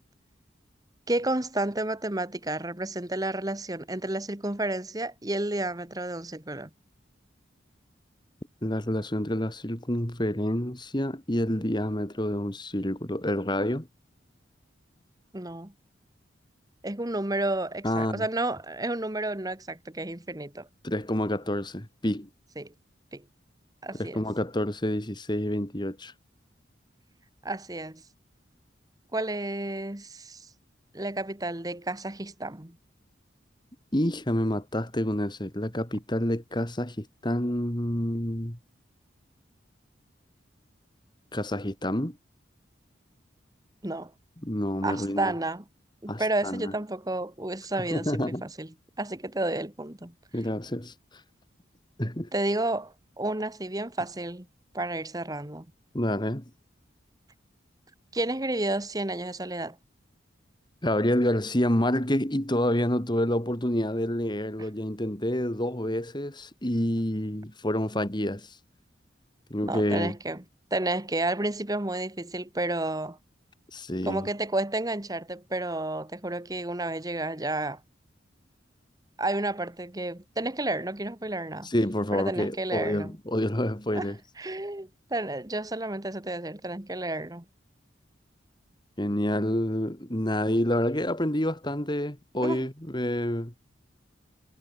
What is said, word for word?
¿Qué constante matemática representa la relación entre la circunferencia y el diámetro de un círculo? La relación entre la circunferencia y el diámetro de un círculo. ¿El radio? No, es un número exacto. Ah, O sea, no, es un número no exacto, que es infinito. tres coma catorce. Pi. Sí, sí, así tres coma es. catorce, dieciséis, veintiocho. Así es. ¿Cuál es la capital de Kazajistán? Hija, me mataste con ese. La capital de Kazajistán. ¿Kazajistán? No, No, me rindo. Astana. Pero ese yo Astana. tampoco hubiese sabido, así muy fácil. Así que te doy el punto. Gracias. Te digo una así bien fácil para ir cerrando. Dale. ¿Quién escribió Cien años de soledad? Gabriel García Márquez y todavía no tuve la oportunidad de leerlo. Ya intenté dos veces y fueron fallidas. Tengo No, tenés que, que, tenés que. Al principio es muy difícil, pero como sí, que te cuesta engancharte, pero te juro que una vez llegas ya hay una parte que tenés que leer, no quiero spoiler nada, sí, por pero favor, tenés que que odio, leerlo. odio los spoilers. Tenés- Yo solamente eso te voy a decir, tenés que leerlo. Genial, nadie. La verdad que aprendí bastante hoy. eh,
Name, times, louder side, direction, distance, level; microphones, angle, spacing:
voice 1, 1.1-6.7 15.3-15.7 16.8-20.7 22.6-22.7 23.1-23.2 23.8-24.2 27.4-28.0 29.1-30.4 30.9-32.8 43.8-44.1 44.8-45.6 46.0-48.7 49.0-50.1 52.3-54.5 54.7-55.7 58.1-59.8 69.7-70.4 70.7-73.2 74.0-77.8 79.2-81.7 82.1-83.1 83.9-84.1 84.4-87.4 92.4-92.7, right 2 dB, 20° right, 1.5 m, -31 dB
voice 2, 8.6-13.9 17.8-18.2 20.8-22.3 24.0-26.1 33.9-38.6 41.3-42.2 44.4-45.3 46.1-46.7 47.9-48.4 50.3-50.9 52.0-52.3 55.9-56.4 60.8-68.5 69.5-70.1 73.7-74.3 81.6-84.2 89.0-93.6, left 1 dB, 25° left, 3.2 m, -28 dB
head